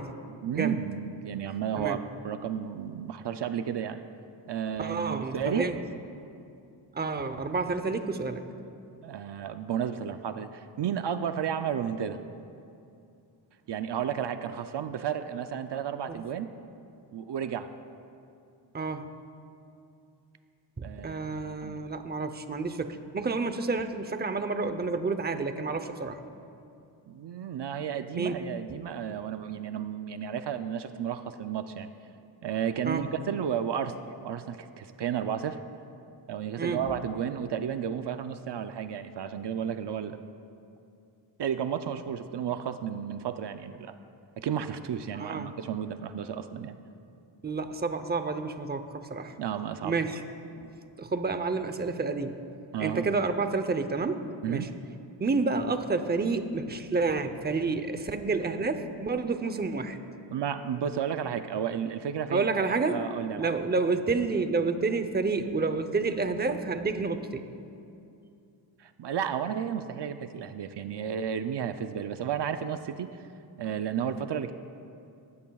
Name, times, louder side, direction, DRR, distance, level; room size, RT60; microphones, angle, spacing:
voice 1, 0.3-4.0 4.5-5.7 9.0-12.2 13.7-16.5 17.1-17.7 20.8-21.8 27.1-31.9 32.4-34.0 34.2-35.6 36.3-40.2 41.4-44.0 44.4-46.8 49.4-50.0 50.6-50.7 52.7-53.1 54.4-54.7 60.3-63.5 68.8-73.3 73.6-74.5, right 8 dB, 65° right, 9 dB, 0.6 m, -32 dB
voice 2, 4.8-5.8 6.9-8.4 16.1-16.2 18.7-19.1 20.8-26.2 28.2-28.4 32.8-33.0 36.6-36.8 45.1-45.5 47.4-49.3 49.8-50.2 51.0-52.4 52.8-54.7 55.2-60.0 62.3-63.0 63.4-67.4, right 4 dB, 20° right, 9 dB, 0.7 m, -29 dB
19.5 x 15.5 x 2.3 m, 2.6 s
wide cardioid pair, 90°, 45 cm